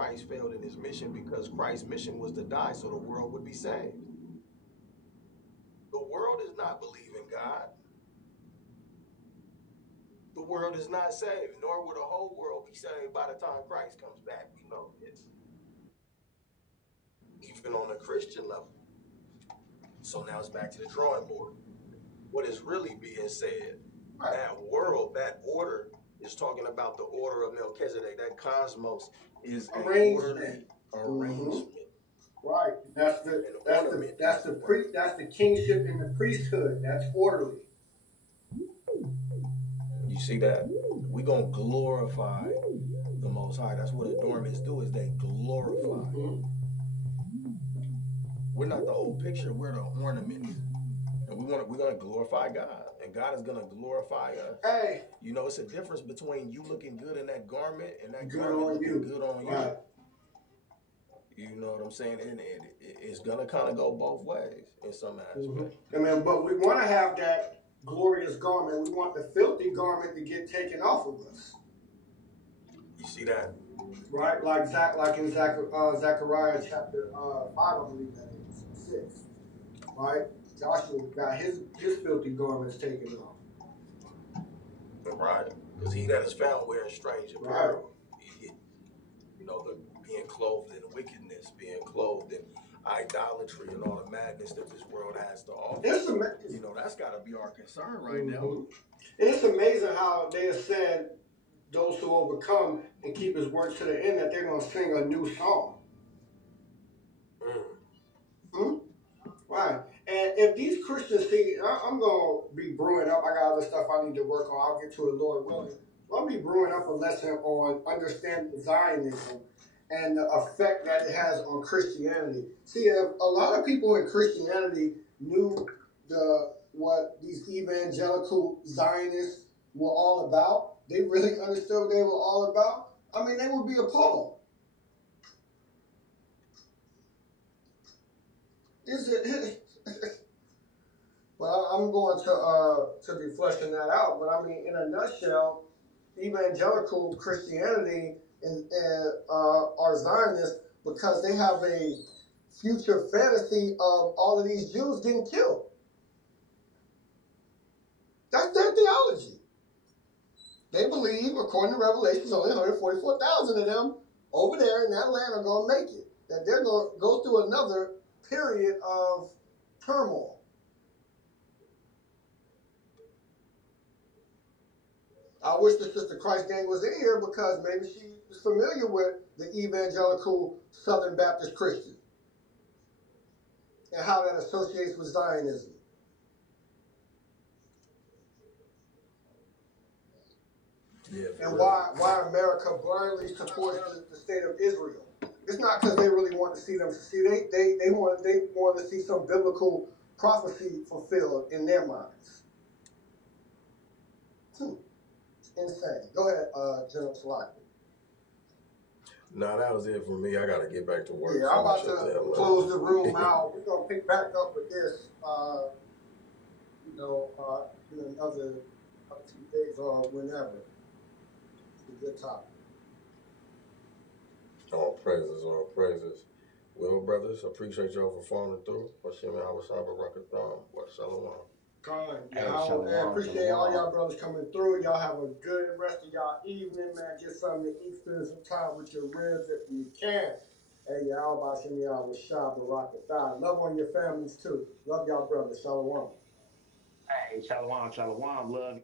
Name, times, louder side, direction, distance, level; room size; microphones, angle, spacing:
voice 1, 0.0-4.4 4.7-15.9 17.3-30.6 30.9-31.8 33.4-34.7 39.9-40.7 41.0-42.6 43.2-46.1 48.5-50.4 51.3-54.6 55.2-59.7 61.4-66.0 71.5-74.7 75.0-76.0 76.5-80.7 81.2-87.8 88.2-96.0 96.5-98.5 103.2-103.3 103.6-103.7 106.1-107.0 107.4-107.9 115.5-115.7 119.1-119.3 190.9-192.2 193.5-193.9 195.2-195.5 195.8-196.1 202.6-203.8 209.0-213.3 215.3-217.1 217.4-220.1 220.4-231.4, left 1 dB, 70° left, 0.4 m, -36 dB
voice 2, 29.7-30.5 31.1-31.6 32.4-37.6 45.8-46.3 54.6-55.0 58.2-59.1 59.4-59.7 65.3-65.7 65.9-67.5 67.8-71.5 74.1-78.4 78.9-79.0 80.0-80.2 80.6-83.3 87.4-87.8 95.8-96.6 98.1-98.6 99.2-101.1 101.7-105.7 108.5-108.8 109.5-115.8 116.1-119.4 119.9-125.7 126.1-129.4 129.7-134.3 138.9-139.6 139.9-140.2 141.4-145.6 146.2-148.1 148.4-152.2 152.6-155.6 158.3-159.4 160.4-163.9 164.3-166.0 166.3-167.9 168.3-169.2 169.8-170.3 175.4-181.9 183.9-185.7 191.4-194.0 194.3-195.0 195.6-199.8 200.2-202.1 204.6-204.7 205.6-207.4 211.3-212.1 212.4-215.7 216.9-217.6 217.9-218.6 219.5-220.6 222.0-222.4 231.8-240.3 240.9-244.6 244.9-246.1, left 2 dB, 45° left, 1.0 m, -28 dB
sound 1, 35.4-37.5 38.5-51.4, equal, 90° right, 0.6 m, -33 dB
voice 3, 232.3-233.8 247.1-248.8, right 2 dB, 40° right, 0.5 m, -34 dB
2.9 x 2.1 x 2.6 m
head